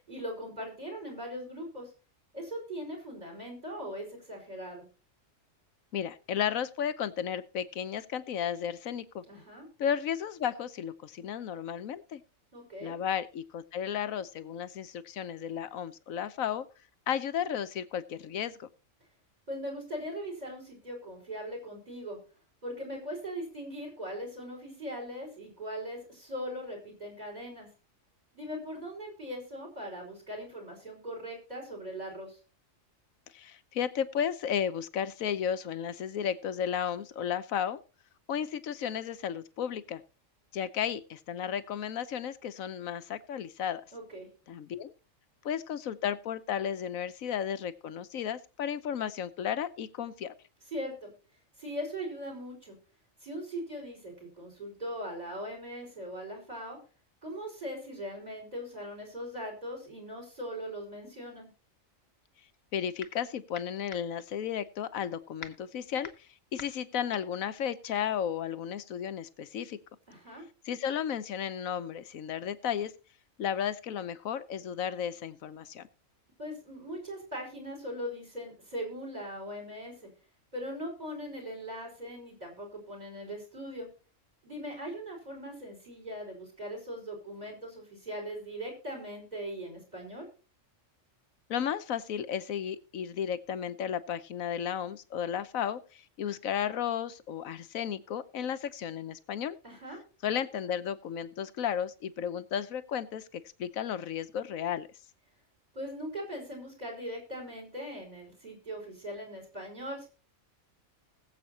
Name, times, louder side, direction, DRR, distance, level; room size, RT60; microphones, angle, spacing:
voice 1, 0.1-1.9 2.3-4.9 9.3-9.7 12.5-12.9 19.5-22.2 22.6-27.7 28.3-32.4 43.9-44.3 50.7-51.1 51.6-52.8 53.2-56.8 57.2-61.5 70.1-70.4 76.4-79.9 80.5-83.9 84.4-90.3 99.6-100.0 105.7-110.1, equal, 30° right, 0 dB, 5.0 m, -40 dB
voice 2, 5.9-9.2 9.8-12.2 12.8-16.6 17.1-18.7 33.3-37.8 38.3-40.0 40.5-43.8 44.5-44.9 45.4-50.3 62.7-66.1 66.5-69.8 70.6-72.9 73.4-75.8 91.5-99.6 100.2-104.9, left 8 dB, 90° left, 14 dB, 1.3 m, -33 dB
sound 1, 62.5-63.3 63.5-68.5, left 6 dB, 50° left, 1.3 m, -48 dB
20.5 x 7.9 x 2.9 m, 0.34 s
omnidirectional pair, 1.4 m